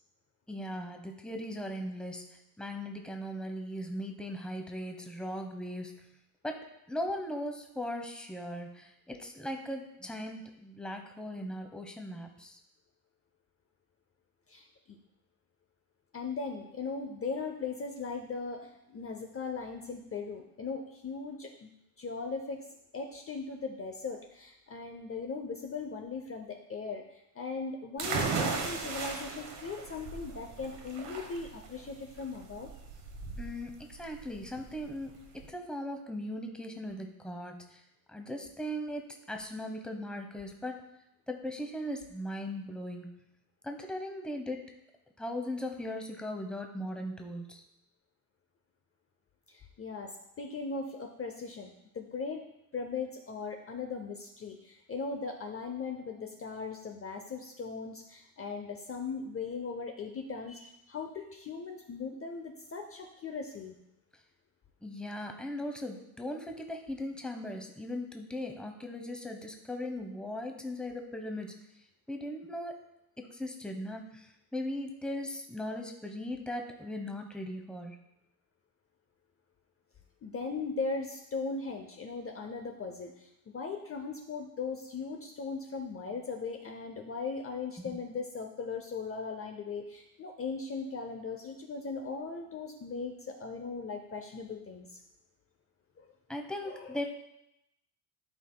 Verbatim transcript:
Yeah, the theories are endless. Magnetic anomalies, methane hydrates, rock waves, but no one knows for sure. It's like a giant black hole in our ocean maps. And then, you know, there are places like the Nazca lines in Peru, you know, huge geolithics etched into the desert and, you know, visible only from the air. And one Western civilization creates something that can only be appreciated from above. Mm, exactly. Something. It's a form of communication with the gods. Others think it's astronomical markers, but the precision is mind blowing. Considering they did thousands of years ago without modern tools. Yeah, speaking of uh, precision, the Great Pyramids are another mystery. You know, the alignment with the stars, the massive stones, and some weighing over eighty tons. How did humans move them with such accuracy? Yeah, and also don't forget the hidden chambers. Even today, archaeologists are discovering voids inside the pyramids we didn't know existed. Now, maybe there's knowledge buried that we're not ready for. Then there's Stonehenge, you know, the another puzzle. Why transport those huge stones from miles away and why arrange them in this circular, solar aligned way? You know, ancient calendars, rituals, and all those makes, uh, you know, like fashionable things. I think that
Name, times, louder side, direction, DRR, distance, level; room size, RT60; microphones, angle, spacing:
voice 1, 0.5-2.2 2.6-5.9 6.4-6.6 6.9-12.6 33.4-35.1 35.5-37.8 38.1-40.8 41.3-43.1 43.6-44.6 45.2-47.6 64.8-71.5 72.1-72.7 73.2-78.0 87.8-87.9 96.3-97.0, left 1 dB, ahead, 3 dB, 0.8 m, -38 dB
voice 2, 14.5-15.0 16.1-21.7 22.0-22.7 22.9-32.7 49.5-52.5 52.7-63.7 80.2-95.0 96.0-96.1 96.6-97.0, left 4 dB, 35° left, 3 dB, 0.6 m, -38 dB
sound 1, 28.0-35.5, right 4 dB, 75° right, 1.2 m, -37 dB
11.5 x 4.2 x 2.2 m, 0.83 s
cardioid pair, 90°, 42 cm